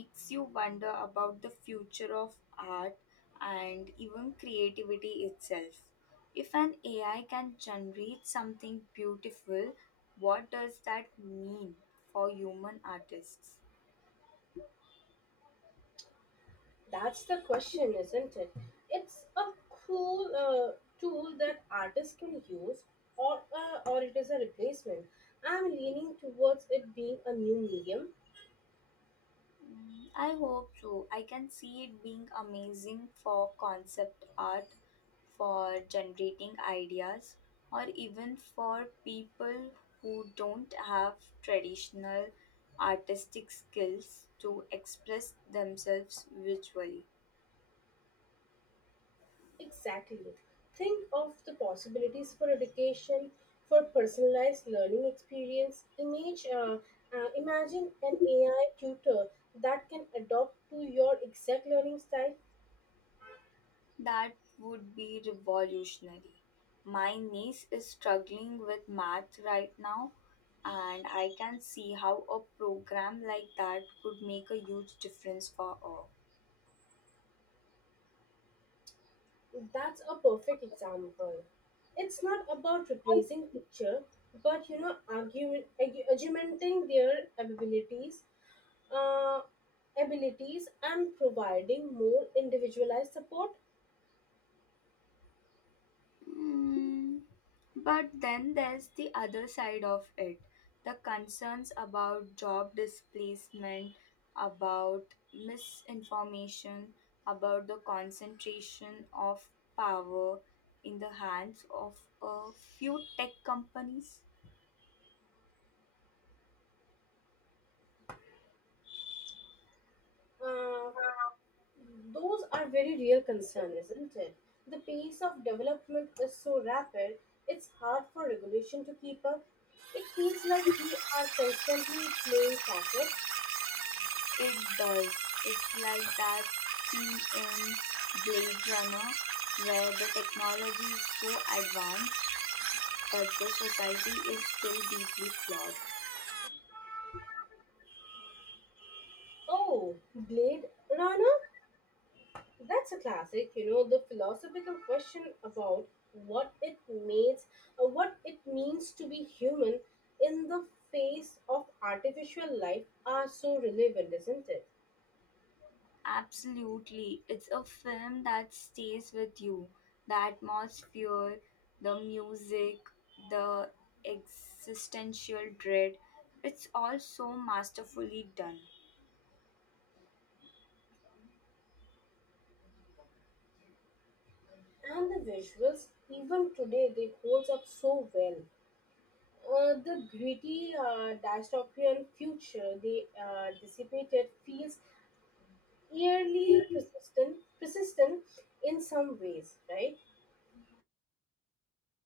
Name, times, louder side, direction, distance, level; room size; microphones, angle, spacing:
voice 1, 0.0-2.9 3.4-5.7 6.3-9.7 10.2-11.7 12.1-13.2 14.6-14.7 29.6-34.1 34.4-34.6 35.4-37.3 37.7-39.7 40.0-41.1 41.4-42.3 42.8-47.0 58.2-58.3 64.0-64.3 64.6-66.2 66.8-70.1 70.6-76.1 83.1-83.2 96.3-97.2 97.7-100.4 100.8-103.9 104.3-105.0 105.3-106.9 107.3-109.5 109.8-110.4 110.8-111.9 112.2-114.2 118.2-118.4 118.9-119.6 120.9-121.3 130.6-130.7 134.4-136.5 136.8-139.2 139.6-142.2 142.7-145.9 147.1-147.4 152.1-152.2 165.6-165.7 166.0-169.7 170.1-171.4 171.8-172.8 173.2-173.7 174.0-178.9 181.2-181.3 184.5-184.6 193.5-193.6 196.5-196.8 200.5-200.8, left 9 dB, 85° left, 1.0 m, -37 dB
voice 2, 16.9-22.7 23.2-25.0 25.4-28.5 49.6-50.3 50.8-53.3 53.7-56.8 57.1-62.3 63.2-63.4 70.9-71.0 79.5-81.4 82.0-83.4 83.7-84.0 84.4-88.2 88.9-89.5 90.0-93.5 103.7-103.9 105.6-105.8 120.4-120.9 121.8-124.3 124.7-127.1 127.5-129.4 129.9-133.2 146.1-147.4 147.9-151.4 152.3-155.9 156.1-159.8 160.2-160.7 160.9-164.6 173.2-173.3 184.8-188.4 189.4-194.7 195.9-196.6 197.2-199.4 199.7-199.9, left 1 dB, 5° left, 2.6 m, -34 dB
sound 1, 129.8-146.5, right 9 dB, 45° right, 0.7 m, -36 dB
4.6 x 2.5 x 2.9 m
cardioid pair, 90°, 30 cm